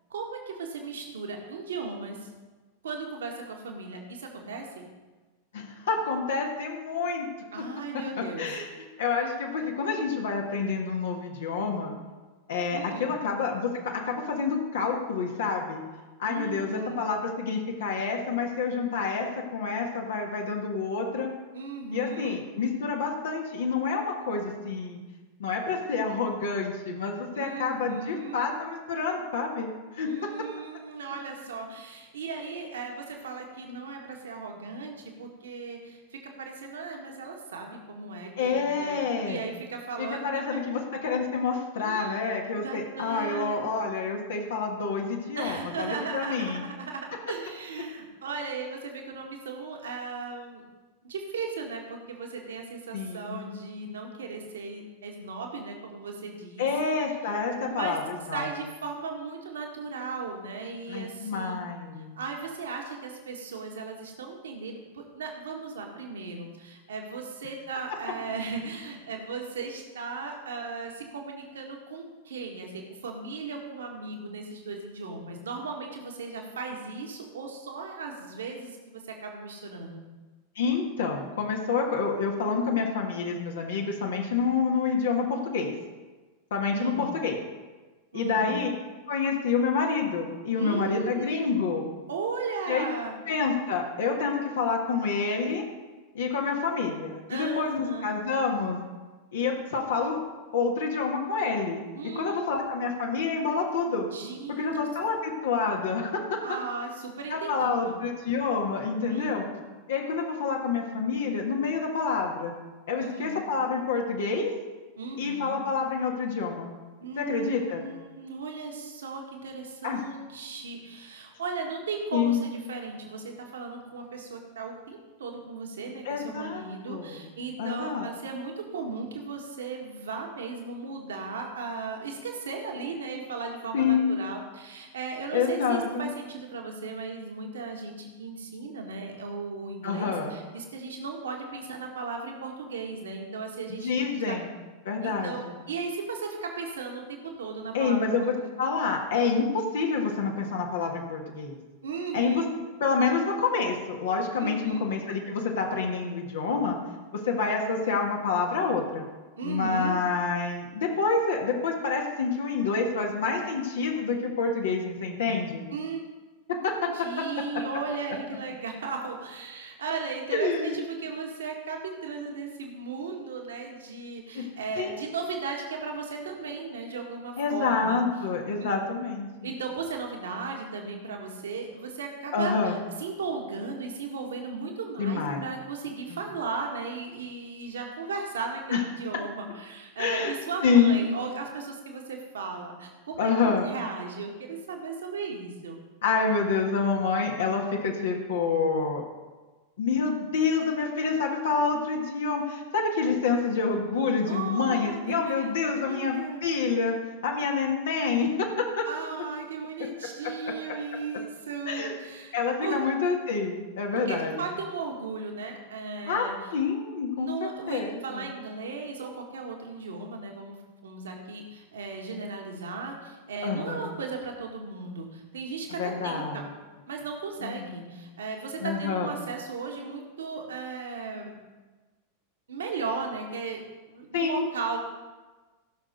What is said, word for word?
Como é que você mistura idiomas quando conversa com a família? Isso acontece? Acontece muito. Ai, meu Deus. Eu acho que é porque quando a gente vai aprendendo um novo idioma, eh, aquilo Hum. acaba você acaba fazendo cálculos, sabe. "Ai, meu Deus, essa Hum. palavra significa essa, mas se eu juntar essa com essa vai vai dando outra". E, assim, Uhum. mistura bastante e não é uma coisa, assim, não é pra ser arrogante, mas você acaba de Uhum. fato misturando, sabe. Hum, olha só. E aí, eh, você fala que não é pra ser arrogante, porque fica parecendo: "Ah, mas ela sabe como é que" e aí É, fica fica falando parecendo que você tá querendo se mostrar, né, que você: "Ai, o Aham. olha, eu sei falar dois idiomas, olha aqui pra mim". Olha, aí você vê que é uma missão, ah, difícil, né, porque você tem a sensação Sim. de não querer ser esnobe, né, como você disse, Essa, essa é a mas palavra, sai de esnobe. forma muito natural, né, e Ai, assim demais. ai, você acha que as pessoas elas estão entendendo po na vamos lá, primeiro, eh, você tá, eh eh, você está, hã, se comunicando com quem? Assim, com família ou com amigo nesses dois idiomas? Normalmente você já faz isso ou só às vezes que você acaba misturando? Então, começou eu eu falando com a minha família e os meus amigos somente no no idioma português, somente no Hum. português. E daí Uhum. conheci o meu marido, e o meu marido é Hum, gringo. E aí olha! pensa, eu tendo que falar com ele e com a minha família. E depois nos Aham. casamos, e eu só falo outro idioma com ele. E quando eu vou falar com a minha Hum. família embola tudo, porque eu já tô Gente. tão habituada Ah, super a falar outro entendível. idioma, entendeu. Uhum. E aí quando eu vou falar com a minha família, no meio da palavra, eu esqueço a palavra em português e falo a Uhum. palavra em outro idioma. Você acredita? Hum, olha só que interessante. Olha, não tem como Sim. ser diferente, você tá falando com uma pessoa que tá o tempo todo com você, né, que é seu marido, Exato. então, Aham. assim, é muito comum que você vá mesmo mudar, ah, esquecer ali, né, e falar de forma natural. Sim. Eh, eu não sei se isso Exato. faz sentido pra você, mas muita gente que ensina, né, o inglês, Aham. diz que a gente não pode pensar na palavra em português, né, então, assim, a gente usa Dizem, então verdade. e aí se você ficar pensando o tempo todo na Ei, palavra mas em eu vou te português falar, é impossível você não pensar na palavra em português. É impossi Uhum. pelo menos no começo. Logicamente, no Uhum. começo ali que você tá aprendendo o idioma, você vai associar uma palavra a outra. Uhum. Mas depois depois parece, assim, que o inglês faz mais sentido do que o português, você entende? Hum, entendi. Olha aí que legal. Olha, é interessante porque você acaba entrando nesse mundo, né, de, eh, de Sim. novidade que é pra você também, né, de alguma forma. Exato, exatamente. Então, por ser novidade também pra você, você acaba Aham. se empolgando e se envolvendo muito mais Demais. pra conseguir Uhum. falar, né, e e já conversar naquele idioma. Eh, e sua mãe Sim. ou as pessoas que você fala, como é que elas Aham. reagem? Eu queria saber sobre isso. Ai, meu Deus, a mamãe, ela fica tipo: "Meu Deus, a minha filha sabe falar outro idioma". Sabe aquele senso de orgulho de mãe, Ai, assim: que "Oh, meu Deus, a minha maravilha. filha, a minha neném". Ai, que bonitinho isso. Ela fica Por muito assim, é porque de verdade. fato é um orgulho, né, Ah, eh, sim, com no em falar certeza. inglês ou qualquer outro idioma, né, vamos vamos aqui, eh, generalizar, eh, não é uma Aham. coisa pra todo mundo. Tem gente que até tenta, Verdade. mas não consegue. Uhum. Eh, você tá tendo um Aham. acesso hoje muito, eh melhor, né, que é no Sim. local.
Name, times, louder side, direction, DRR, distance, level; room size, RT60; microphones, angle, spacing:
voice 1, 0.1-2.3 2.8-4.9 7.5-8.5 12.7-13.1 16.2-17.0 21.5-22.4 27.3-28.4 30.0-40.6 41.8-42.2 42.6-43.8 45.3-50.6 51.0-56.9 57.6-58.0 58.3-61.6 62.0-80.0 86.7-87.1 88.1-88.6 90.6-91.6 92.1-93.2 97.3-98.1 101.9-102.4 104.1-104.7 106.4-108.0 109.1-109.5 113.0-113.5 115.0-115.6 117.0-144.4 145.0-148.5 151.8-152.4 154.4-154.8 159.4-160.0 165.7-166.0 166.9-178.0 178.6-178.7 179.4-195.8 204.2-205.5 205.8-206.5 208.8-212.8 213.9-216.3 217.2-220.6 220.8-226.5 226.9-231.4 232.5-233.6 233.9-234.8, right 4 dB, 65° right, 2 dB, 1.9 m, -36 dB
voice 2, 5.5-7.3 7.6-7.7 7.9-8.0 8.4-11.9 12.5-15.8 16.2-21.3 21.9-25.0 25.4-30.1 38.4-39.4 40.0-46.6 52.9-53.6 56.6-58.5 60.9-62.2 80.5-85.7 86.5-87.4 88.1-88.7 89.1-91.8 92.7-92.9 93.3-95.6 96.1-98.8 99.3-100.2 100.5-101.8 102.1-104.1 104.5-106.4 107.3-109.4 109.9-112.5 112.9-114.5 115.2-116.7 117.2-117.8 119.8-120.0 122.1-122.5 126.0-126.6 126.9-127.2 127.6-128.1 133.7-134.1 135.3-136.1 139.8-140.3 143.7-144.5 144.8-145.5 147.7-151.6 152.1-152.4 152.8-156.8 157.1-159.0 159.4-165.6 166.6-166.7 170.3-170.8 174.3-174.4 174.8-175.0 177.4-179.5 182.3-182.7 185.0-185.4 186.1-186.2 188.7-188.8 190.0-190.3 190.6-191.0 193.2-193.7 196.0-199.0 199.8-206.9 207.2-208.8 211.6-211.9 212.3-214.4 216.1-216.3 216.5-218.3 223.4-223.8 225.8-226.4 227.4-227.8 228.6-229.1 234.1-234.5, left 5 dB, 60° left, 1 dB, 1.7 m, -28 dB
15.5 x 6.4 x 5.3 m, 1.3 s
figure-of-eight pair, 90°, 0 cm